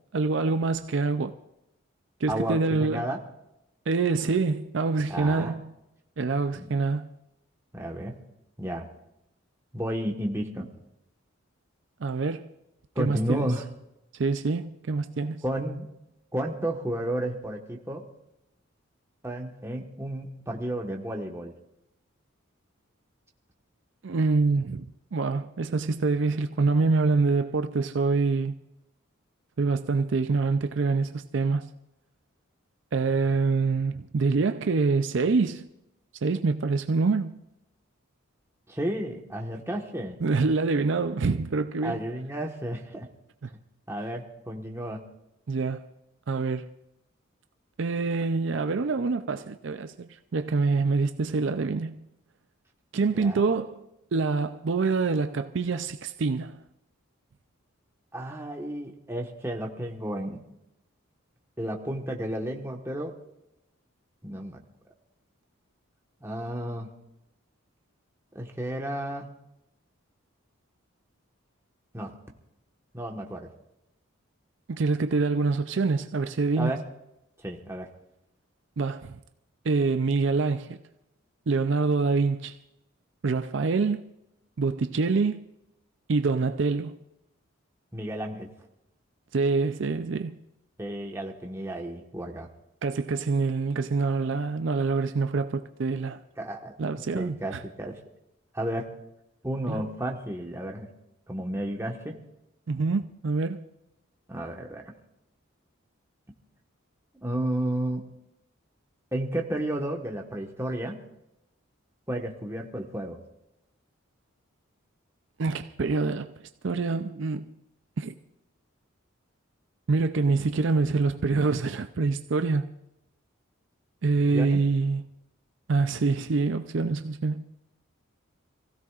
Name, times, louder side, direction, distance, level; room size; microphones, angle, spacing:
voice 1, 0.1-1.4 2.2-3.1 3.9-5.7 6.2-7.1 12.0-12.5 13.0-13.5 14.1-15.4 24.0-28.6 29.6-31.7 32.9-35.7 36.2-37.3 40.2-42.0 43.4-43.5 45.5-45.9 46.3-46.7 47.8-52.0 52.9-56.6 74.7-76.8 78.8-79.2 79.6-80.8 81.5-82.6 83.2-84.1 84.6-85.4 86.1-87.0 89.3-90.4 92.8-96.2 96.8-97.6 99.7-99.8 102.7-103.6 115.4-116.3 116.6-117.5 118.0-118.1 119.9-122.7 124.0-125.0 125.7-127.5, right 4 dB, 60° right, 0.5 m, -26 dB
voice 2, 2.3-3.2 5.1-5.6 6.5-6.7 7.7-8.1 8.6-8.8 9.7-10.7 12.9-13.6 15.4-15.8 16.3-18.0 19.2-21.5 38.7-40.2 41.8-43.1 43.9-45.0 53.1-53.4 58.1-60.4 61.6-63.1 64.2-64.6 66.2-66.9 68.3-69.3 71.9-72.1 72.9-73.5 76.6-76.8 77.4-77.9 87.9-88.5 90.8-92.5 96.4-98.0 98.5-98.9 99.4-100.9 101.3-102.1 104.3-104.9 107.2-108.0 109.1-111.0 112.1-113.2 124.3-124.6, right 1 dB, 10° right, 1.3 m, -32 dB
26.5 x 16.0 x 2.5 m
head